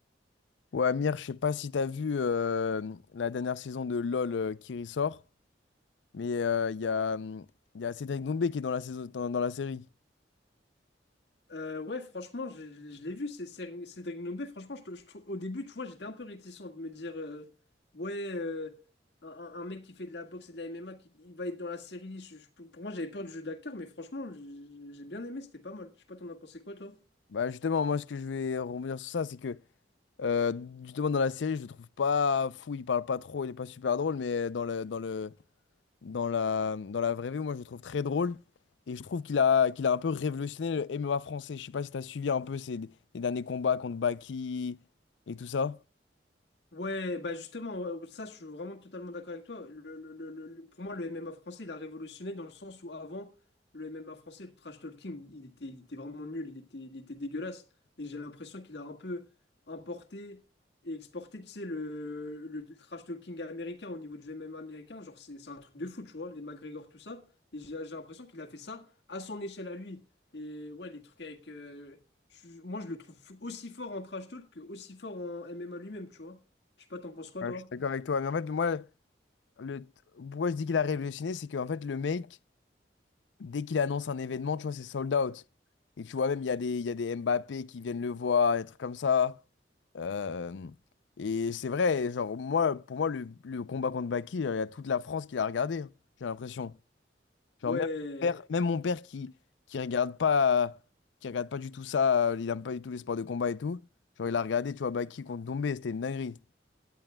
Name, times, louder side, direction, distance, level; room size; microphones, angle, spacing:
voice 1, 0.7-5.2 6.1-7.5 7.7-9.8 27.3-29.6 30.2-35.3 36.0-38.4 38.9-44.8 45.3-45.8 77.4-78.9 79.6-79.9 80.2-82.3 83.4-85.4 86.0-89.4 89.9-90.7 91.2-95.9 96.2-96.8 97.6-97.9 98.2-99.3 99.7-100.8 101.2-103.8 104.2-106.4, left 6 dB, 90° left, 0.5 m, -30 dB
voice 2, 11.5-17.5 17.9-18.8 19.2-27.0 46.7-53.3 53.7-57.6 58.0-59.3 59.7-60.4 60.8-67.2 67.5-70.0 70.3-72.0 72.3-76.4 76.9-77.7 97.6-98.3, left 2 dB, 75° left, 1.7 m, -40 dB
18.0 x 11.0 x 2.2 m
head